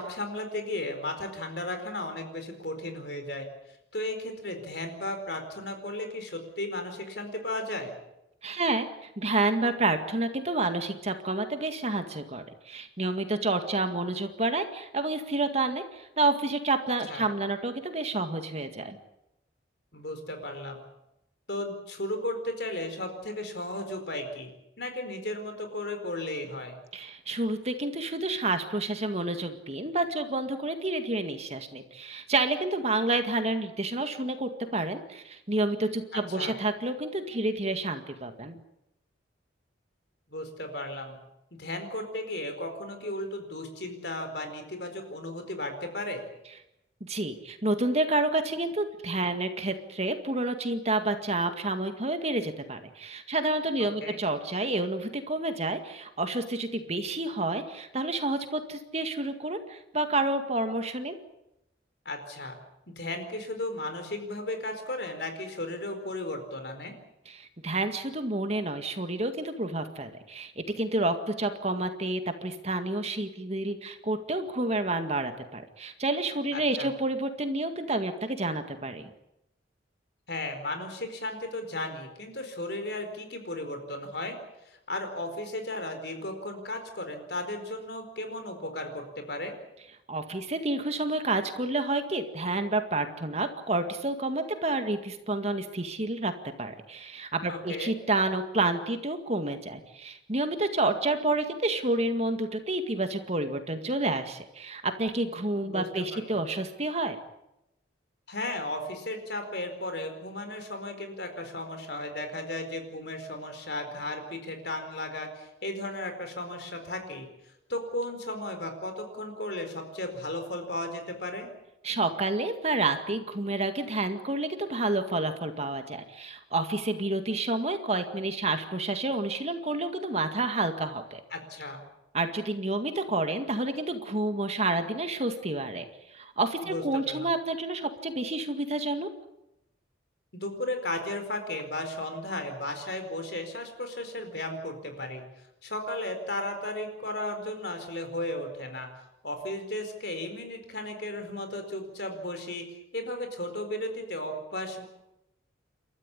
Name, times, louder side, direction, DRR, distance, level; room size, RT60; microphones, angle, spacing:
voice 1, 0.0-3.5 3.9-7.9 17.1-17.2 19.9-20.8 21.5-24.5 24.8-26.8 36.1-36.6 40.3-41.2 41.6-46.3 54.0-54.2 62.0-62.6 63.0-66.9 76.5-76.9 80.3-84.4 84.6-89.5 97.5-97.9 105.6-106.4 108.3-117.3 117.7-121.5 131.3-131.8 136.6-137.3 140.3-145.2 145.6-148.9 149.2-152.6 152.9-154.9, left 1 dB, 60° left, 7 dB, 4.6 m, -35 dB
voice 2, 8.4-19.0 26.9-38.6 47.1-61.1 67.3-79.1 90.1-96.3 96.6-107.2 121.8-131.2 132.1-135.8 136.1-139.1, right 2 dB, 35° right, 8 dB, 2.0 m, -29 dB
29.0 x 14.0 x 10.0 m, 0.87 s
head